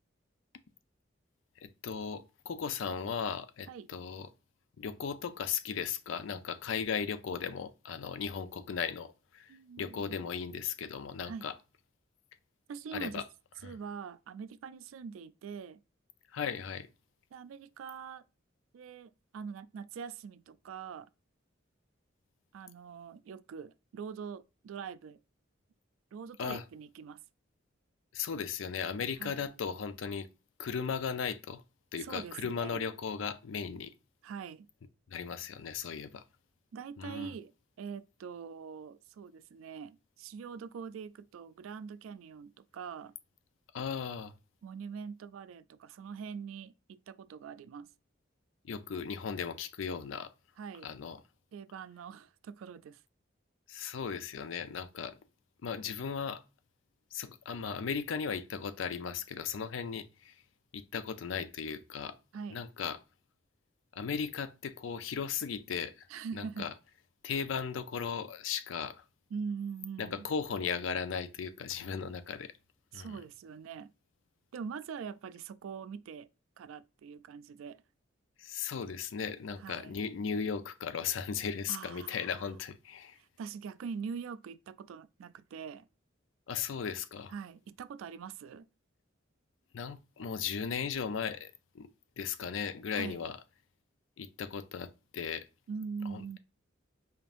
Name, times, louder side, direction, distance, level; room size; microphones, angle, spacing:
voice 1, 1.6-4.3 4.8-9.5 9.8-11.5 12.9-13.3 13.6-13.8 16.3-16.9 26.4-26.6 28.1-30.3 30.6-31.6 31.9-33.9 35.1-36.2 37.0-37.3 43.7-44.3 48.6-50.3 50.8-51.2 53.7-55.2 55.6-56.4 57.1-60.3 60.7-62.2 62.5-63.0 63.9-66.1 66.3-66.7 67.2-69.0 70.0-72.5 72.9-73.2 78.4-83.2 86.5-87.3 89.7-91.9 92.2-93.4 94.2-95.5 96.1-96.2, left 6 dB, 70° left, 0.4 m, -36 dB
voice 2, 9.5-10.2 11.3-11.5 12.7-13.2 13.6-15.8 17.3-18.2 18.7-21.1 22.5-25.2 26.1-27.2 29.2-29.4 32.0-32.8 34.2-34.7 36.7-37.5 37.8-43.1 44.6-47.9 50.6-50.9 51.5-53.0 62.3-62.6 66.1-66.7 69.3-70.3 72.9-73.9 74.5-76.3 76.6-77.8 79.6-80.0 81.7-82.6 83.2-85.9 87.3-88.7 92.9-93.2 95.7-96.4, right 6 dB, 90° right, 0.3 m, -43 dB
5.1 x 2.6 x 2.5 m
head